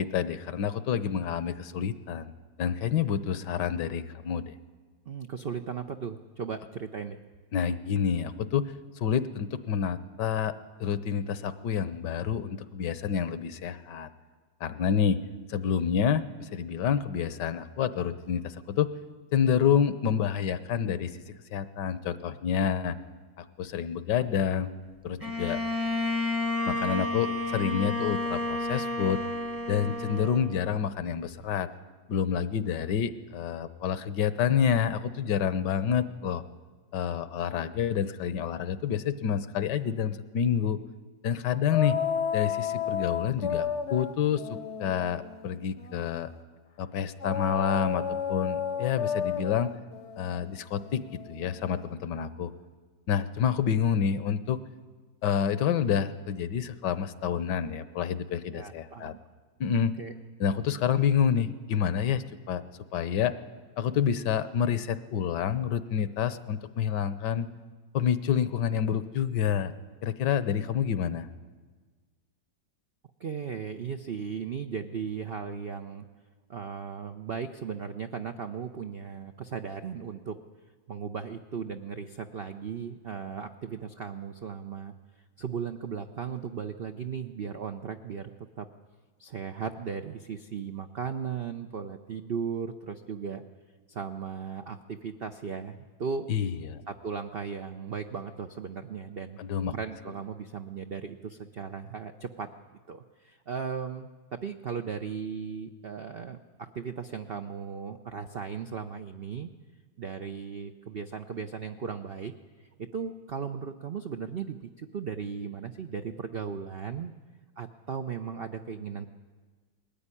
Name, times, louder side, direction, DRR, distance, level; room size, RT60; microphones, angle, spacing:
voice 1, 0.0-2.3 2.6-4.5 7.5-10.5 10.8-14.1 14.6-15.2 15.5-18.9 19.3-21.2 21.5-23.0 23.4-24.7 25.0-25.6 26.6-29.2 29.7-31.7 32.1-36.4 36.9-40.8 41.2-42.0 42.3-46.3 46.8-49.7 50.2-51.0 51.3-52.5 53.1-54.6 55.2-59.1 59.6-60.0 60.4-62.6 62.9-63.3 63.8-67.5 67.9-69.7 70.0-71.3 96.3-96.8 99.4-99.7, left 8 dB, 70° left, 13 dB, 1.4 m, -28 dB
voice 2, 5.1-7.2 58.5-59.1 60.0-60.1 73.2-76.0 76.5-80.4 80.9-84.9 85.4-88.3 88.6-88.7 89.2-93.4 93.9-96.3 96.9-99.4 99.7-102.5 102.9-109.5 110.0-112.3 112.8-117.1 117.6-119.1, right 6 dB, 75° right, 7 dB, 0.5 m, -36 dB
Bowed string instrument, 25.2-31.0, left 2 dB, 10° right, 0.8 m, -31 dB
sound 1, 41.7-46.3 47.2-51.9, left 8 dB, 50° left, 0.9 m, -32 dB
20.0 x 13.5 x 9.9 m, 1.4 s
omnidirectional pair, 2.0 m